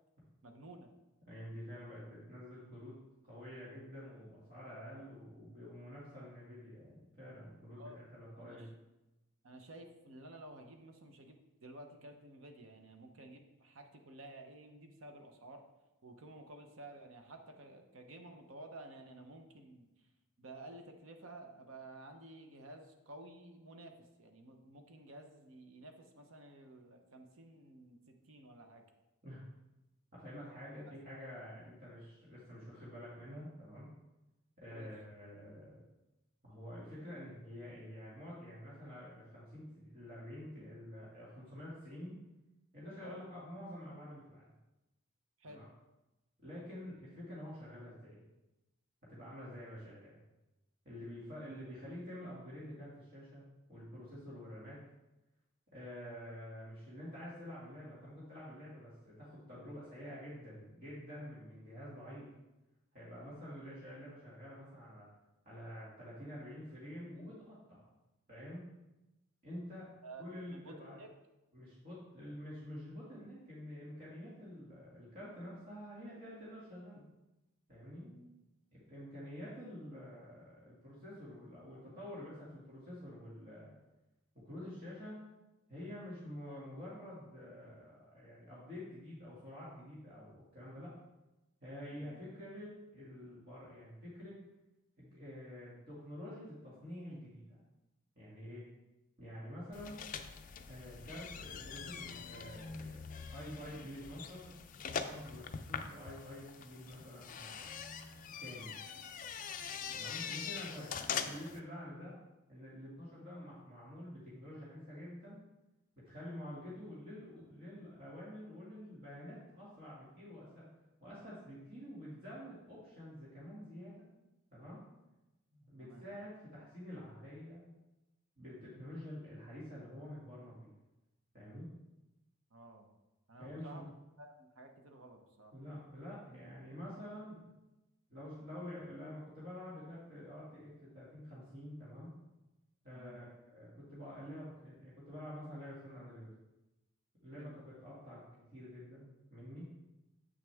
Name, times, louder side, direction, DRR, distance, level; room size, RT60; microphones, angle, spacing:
voice 1, 0.4-1.0 7.7-8.0 8.3-8.7 9.4-15.6 16.0-20.1 20.4-28.9 31.0-31.1 34.7-34.9 43.0-43.2 45.4-45.6 70.0-71.1 78.0-78.3 92.0-92.2 109.8-110.1 125.8-126.1 132.5-132.9 133.3-133.8 134.2-135.5 142.9-143.2 147.4-147.5, right 2 dB, 70° right, 4 dB, 0.8 m, -53 dB
voice 2, 1.3-3.0 3.2-8.7 29.2-29.4 30.1-33.9 34.6-35.8 36.4-42.2 42.7-44.5 45.4-45.7 46.4-48.2 49.1-50.2 50.8-53.4 53.7-54.8 55.7-62.3 62.9-65.1 65.4-67.9 68.3-68.7 69.4-69.9 70.2-71.0 71.5-77.0 77.7-78.1 78.7-83.7 84.3-85.2 85.7-90.9 91.6-94.4 95.0-97.6 98.2-98.6 99.2-100.0 100.6-103.0 103.3-104.6 104.9-107.8 108.4-108.8 109.9-112.2 112.5-115.4 116.0-120.6 121.0-124.1 124.5-124.8 125.5-127.7 128.4-130.7 131.3-131.7 133.4-133.9 135.5-137.5 138.1-142.1 142.8-146.3 147.2-149.7, equal, 40° right, -8 dB, 2.2 m, -48 dB
sound 1, 99.7-111.6, left 6 dB, 35° left, 0.4 m, -43 dB
8.3 x 6.1 x 3.5 m, 0.99 s
head